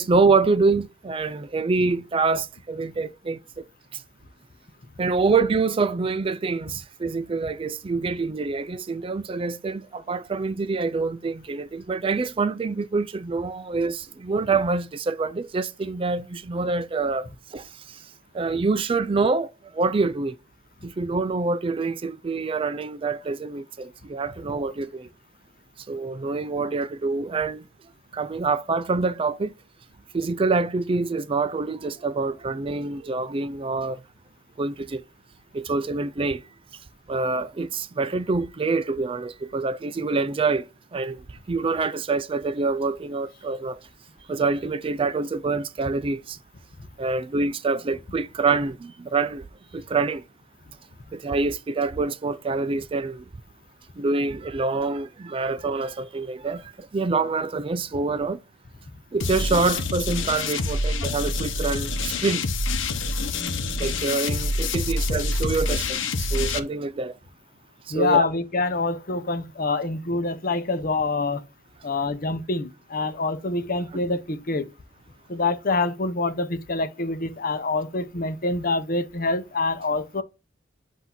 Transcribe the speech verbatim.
know what you're doing, and heavy task, heavy techniques, and overdose of doing the things physical. I guess you get injury. I guess in terms of less than apart from injury, I don't think anything. But I guess one thing people should know is you won't have much disadvantage. Just think that you should know that uh, uh, you should know what you're doing. If you don't know what you're doing, simply you're running, that doesn't make sense. You have to know what you're doing. So knowing what you have to do, and coming apart from the topic, physical activities is not only just about running, jogging, or going to gym. It's also even playing. Uh, it's better to play, to be honest, because at least you will enjoy and you don't have to stress whether you're working out or not. Because ultimately that also burns calories, and doing stuff like quick run, run, quick running with high speed, that burns more calories than doing a long marathon or something like that. Yeah, long marathon, yes, overall. If you're short person can't wait more time, they have a quick run sprint. Like uh, in cricket, they have Toyota stuff, so something like that. So yeah, Yeah, we can also con- uh, include as like a zo- uh, jumping, and also we can play the cricket. So that's a helpful for the physical activities, and also it maintains the weight health, and also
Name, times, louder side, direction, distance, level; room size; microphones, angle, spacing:
voice 1, 0.0-3.4 5.0-17.7 18.3-20.4 20.8-25.1 25.9-27.6 28.1-29.5 30.1-34.0 34.6-35.0 35.5-36.4 37.1-40.7 40.9-41.2 41.5-43.8 44.3-46.4 47.0-49.5 49.7-50.2 51.1-53.2 54.0-58.4 59.1-62.5 63.8-67.1 67.9-68.3, right 4 dB, 30° right, 0.3 m, -26 dB
sound 1, 59.2-66.6, left 2 dB, 80° left, 0.9 m, -26 dB
voice 2, 67.9-71.4 71.8-74.7 75.3-80.2, left 3 dB, 45° left, 0.7 m, -26 dB
8.0 x 2.7 x 5.8 m
head